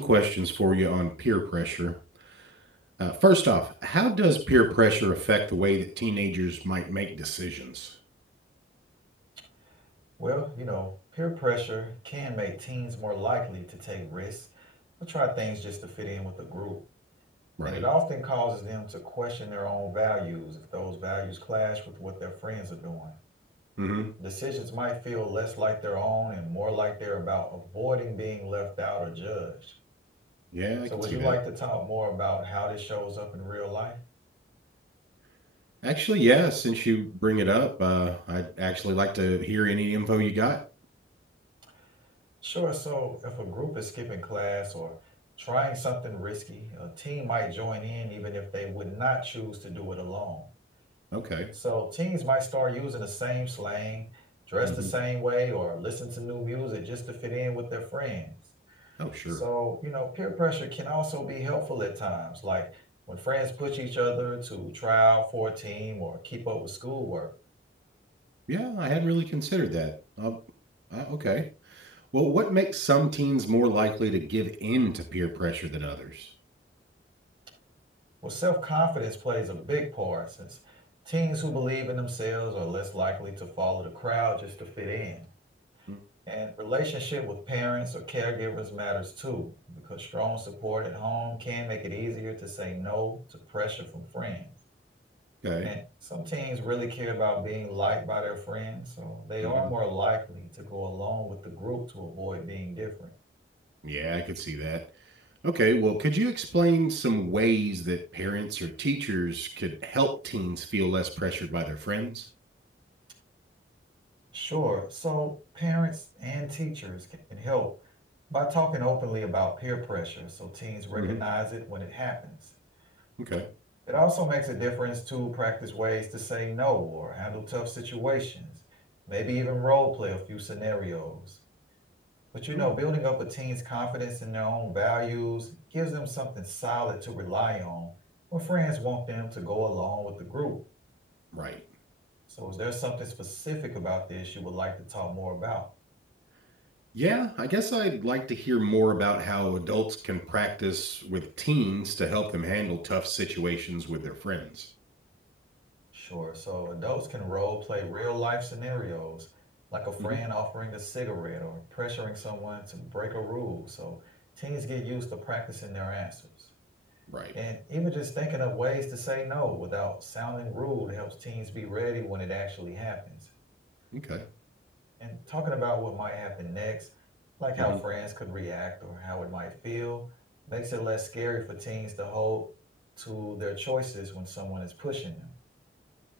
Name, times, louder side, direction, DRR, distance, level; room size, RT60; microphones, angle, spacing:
voice 1, 0.0-2.6 3.0-8.0 17.6-17.8 23.8-24.1 30.5-31.3 35.8-40.6 51.1-51.5 54.6-54.9 59.0-59.4 68.5-70.4 70.9-76.3 85.9-86.0 95.4-95.7 99.4-99.7 103.8-104.8 105.4-112.3 121.0-121.2 123.3-123.5 132.5-132.7 141.3-141.6 146.9-154.7 160.0-160.2 167.1-167.3 173.9-174.2 177.6-177.8, right 2 dB, 70° right, 4 dB, 1.3 m, -27 dB
voice 2, 10.2-14.7 15.0-16.8 17.6-23.1 24.2-29.7 30.9-34.0 42.4-44.9 45.4-50.5 51.5-58.3 58.8-59.0 59.3-62.8 63.1-67.3 78.2-85.2 86.3-94.4 95.6-95.8 96.1-103.1 114.3-117.7 118.3-122.4 123.9-128.5 129.1-131.4 132.4-137.9 138.3-140.6 142.4-145.6 155.9-159.2 159.7-166.2 167.3-173.2 175.0-176.9 177.4-180.0 180.5-182.4 183.0-185.3, equal, 30° right, 0 dB, 5.1 m, -31 dB
12.0 x 12.0 x 2.5 m, 0.29 s
head